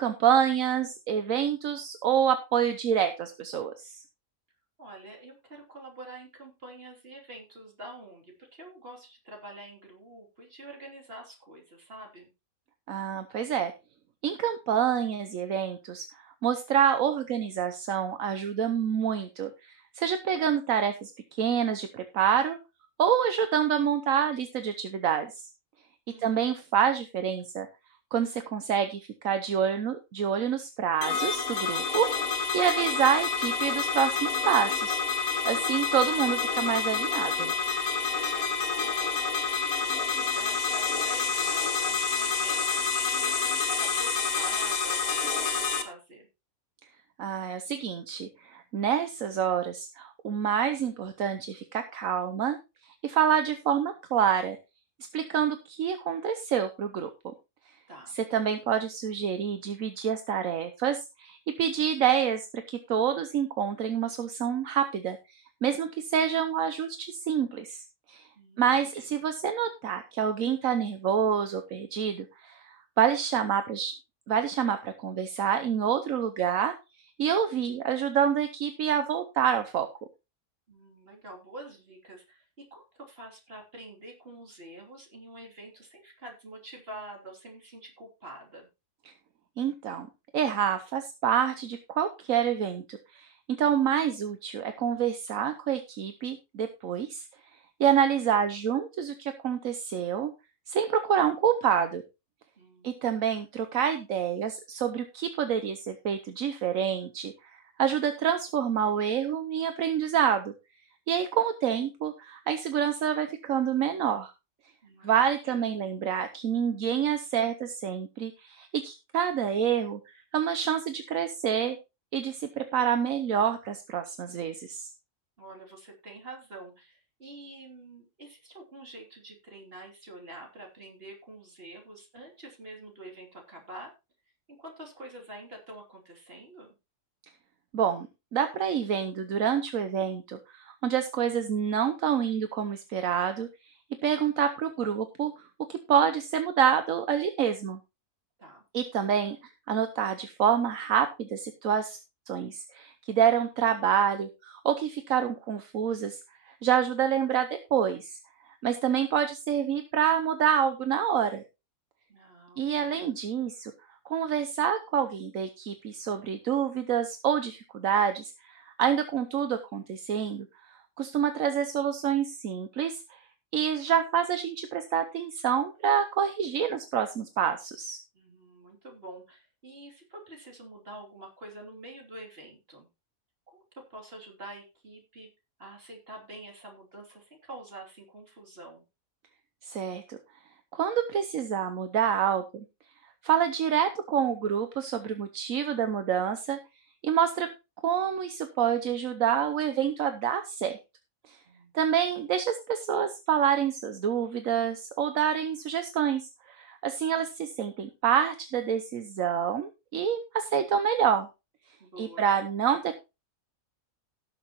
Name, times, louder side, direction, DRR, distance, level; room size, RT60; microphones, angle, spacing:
voice 1, 0.0-4.0 12.9-13.7 14.2-16.1 16.4-22.6 23.0-25.3 26.2-27.7 28.1-35.0 35.2-37.5 47.2-52.6 52.9-54.6 55.1-57.1 58.2-68.2 68.6-73.9 74.3-76.7 77.2-79.9 89.6-90.1 90.3-93.3 93.6-97.3 97.8-100.3 100.7-102.0 102.8-107.3 107.8-110.5 111.1-114.3 115.0-120.0 120.3-121.8 122.1-124.9 137.7-143.7 144.0-145.3 145.7-147.8 148.7-149.4 149.7-152.0 152.3-156.2 156.5-158.2 158.6-161.4 162.6-163.7 164.1-170.5 171.0-173.2 173.5-178.0 189.6-190.2 190.7-192.6 193.2-196.6 197.0-197.5 197.8-200.8 201.3-201.4 201.7-211.3 212.0-213.0, right 8 dB, 70° right, 9 dB, 1.2 m, -27 dB
voice 2, 4.8-12.3 26.1-26.5 38.0-46.3 57.9-58.2 68.4-69.1 80.7-88.7 102.6-103.1 114.8-115.7 125.4-133.9 134.5-136.7 148.4-148.6 162.1-163.1 178.1-182.9 183.5-185.3 185.6-188.8 201.4-202.2 211.8-212.2, right 1 dB, 45° right, 1 dB, 3.3 m, -47 dB
sound 1, 31.0-45.8, left 5 dB, 75° left, 1.9 m, -28 dB
17.5 x 6.7 x 3.0 m, 0.26 s
omnidirectional pair, 1.5 m